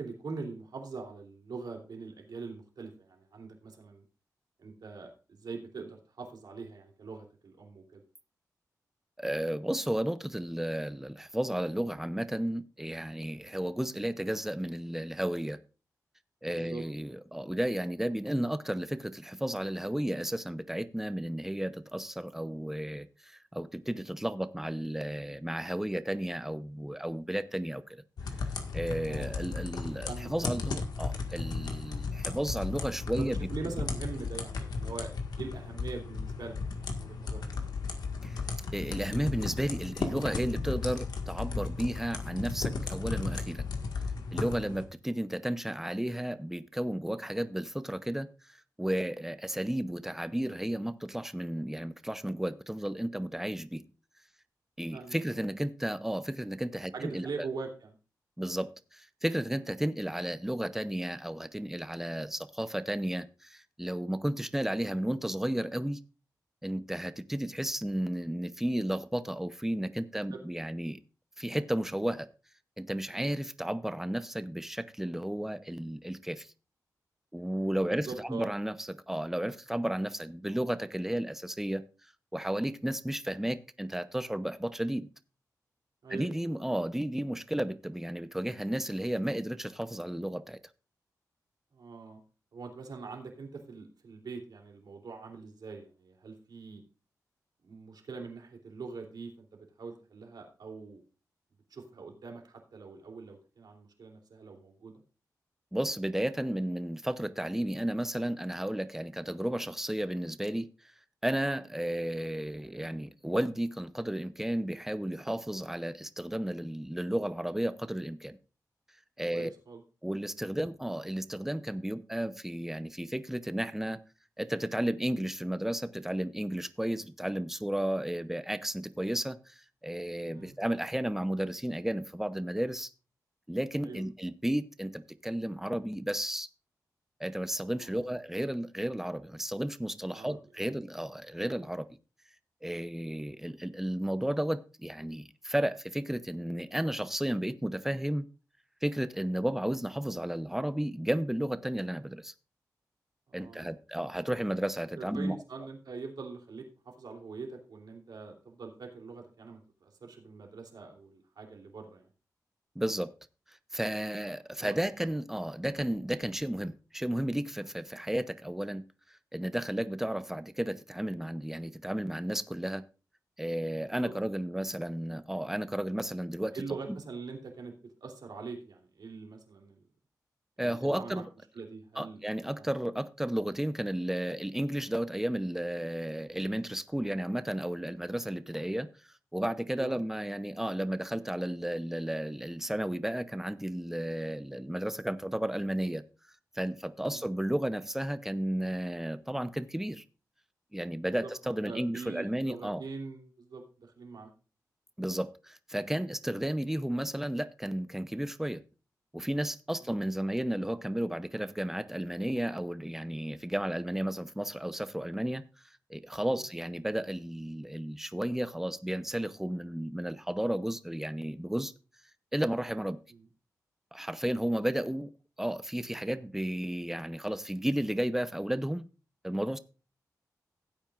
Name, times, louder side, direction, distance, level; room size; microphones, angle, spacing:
voice 1, 0.0-4.0 4.6-8.0 16.4-16.8 29.0-29.3 30.1-30.5 33.2-37.6 44.5-44.7 54.9-55.4 56.9-57.9 70.3-70.4 73.1-73.3 77.9-78.5 86.0-86.3 91.7-92.2 92.5-96.8 97.6-101.0 101.7-105.0 119.3-119.8 130.2-130.6 133.8-134.0 137.7-138.1 140.1-140.7 153.3-153.7 155.0-162.1 164.0-164.2 164.6-164.8 173.8-174.1 176.5-177.7 178.0-179.8 180.6-181.2 181.5-182.2 182.6-182.7 189.7-190.0 197.0-197.3 201.0-204.3 209.8-209.9 216.2-216.4 223.1-223.2, right 4 dB, 80° right, 3.1 m, -43 dB
voice 2, 9.2-15.6 16.4-28.0 28.4-33.4 38.2-38.4 38.7-43.7 44.3-53.8 54.8-57.5 58.4-66.0 66.6-71.0 71.4-72.3 72.8-76.5 77.3-81.8 82.3-85.1 86.1-90.6 105.7-110.9 111.2-118.4 119.2-119.5 120.0-124.0 124.4-132.9 133.5-136.5 137.2-141.9 142.6-148.3 148.8-152.3 153.3-155.4 162.7-163.1 163.7-168.8 169.3-172.8 173.4-176.6 180.6-181.3 182.0-188.9 189.3-196.0 196.5-200.0 200.7-202.8 205.0-208.6 209.1-215.4 215.9-221.7 222.3-223.0 223.9-225.1 225.4-228.9 229.2-229.6, right 1 dB, 5° right, 0.8 m, -33 dB
sound 1, 28.2-44.8, left 4 dB, 90° left, 1.7 m, -35 dB
16.0 x 8.9 x 2.5 m
cardioid pair, 75°, 7 cm